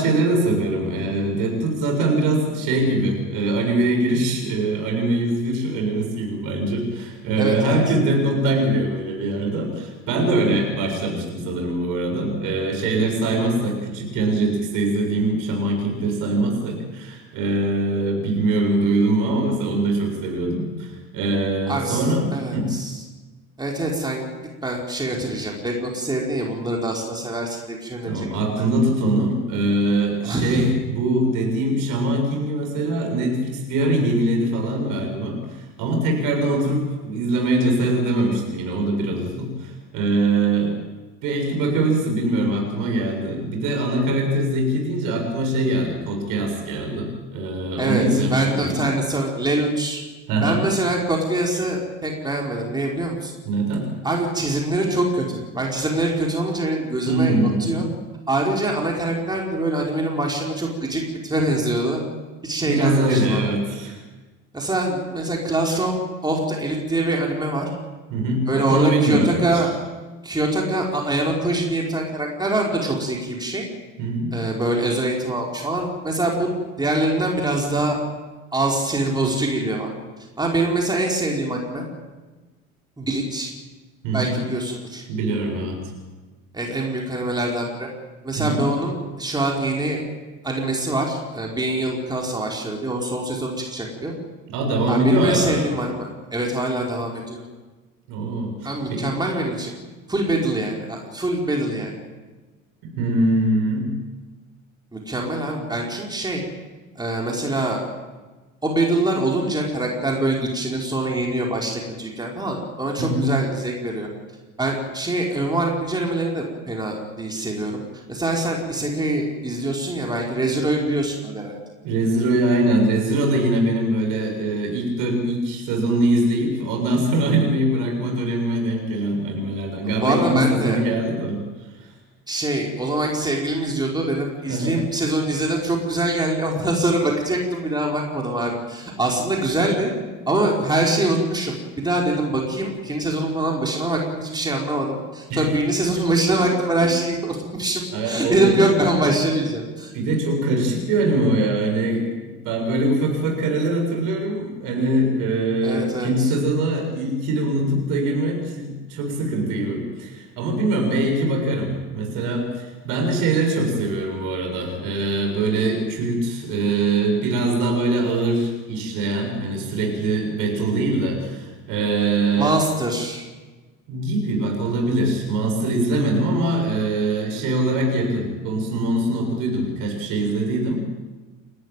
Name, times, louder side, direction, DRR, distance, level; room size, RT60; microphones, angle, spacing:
voice 1, 0.0-22.7 28.1-40.8 41.2-48.8 50.3-50.6 53.5-53.8 57.1-57.8 62.6-64.0 68.1-69.7 74.0-74.3 84.0-84.3 85.1-85.8 88.4-88.6 94.5-95.6 98.1-99.0 103.0-103.9 113.0-113.3 121.8-131.4 134.5-134.8 145.3-145.5 147.9-148.8 149.9-172.5 173.9-181.0, right 2 dB, 55° right, 2 dB, 7.3 m, -22 dB
voice 2, 7.4-7.8 21.7-22.0 22.3-23.0 23.6-24.4 24.6-28.3 28.6-28.7 30.2-30.7 47.8-50.0 50.4-53.3 54.0-57.3 57.6-57.8 58.3-62.0 62.4-63.5 64.5-67.7 68.5-69.7 70.2-73.6 74.3-76.5 76.8-78.0 78.5-79.9 80.4-81.9 83.0-83.5 84.1-85.0 86.5-87.9 88.2-90.0 90.4-94.1 94.9-97.4 98.6-99.7 100.1-101.9 104.9-106.4 107.0-107.8 108.6-114.1 114.6-117.8 118.1-121.6 129.8-130.8 132.3-139.9 140.3-149.9 155.6-156.3 172.4-173.2, right 1 dB, 10° right, -1 dB, 5.1 m, -24 dB
30.0 x 14.0 x 9.3 m, 1.2 s
figure-of-eight pair, 65°, 40 cm